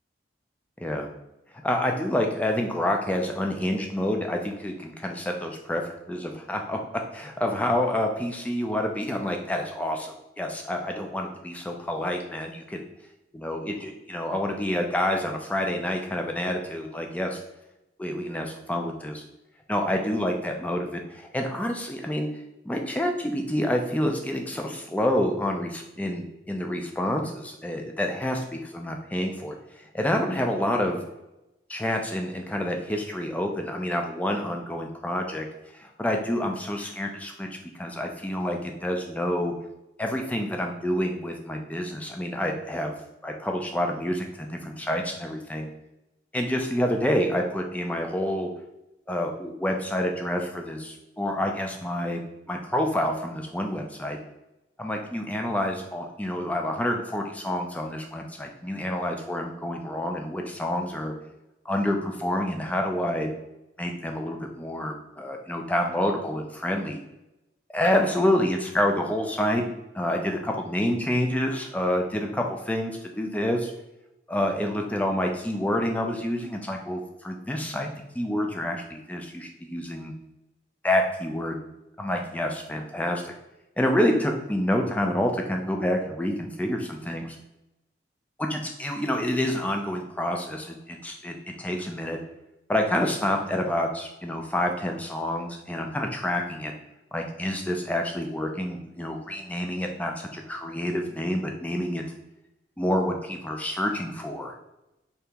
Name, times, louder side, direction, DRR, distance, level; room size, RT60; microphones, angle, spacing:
voice 1, 1.6-5.8 6.1-6.8 7.1-12.8 13.4-17.4 18.0-19.2 19.7-22.3 22.7-29.5 29.9-31.0 31.7-35.5 35.7-37.5 37.7-39.5 40.0-43.0 43.2-45.7 46.3-48.5 49.1-52.2 52.5-54.2 54.8-61.1 61.7-63.3 63.8-67.0 67.7-69.6 69.9-73.7 74.3-77.9 78.2-80.1 80.8-81.6 82.0-83.3 83.8-87.4 88.4-92.2 92.7-96.7 97.1-102.0 102.8-104.5, left 1 dB, 10° left, 2 dB, 0.3 m, -28 dB
2.8 x 2.8 x 3.4 m, 0.93 s
head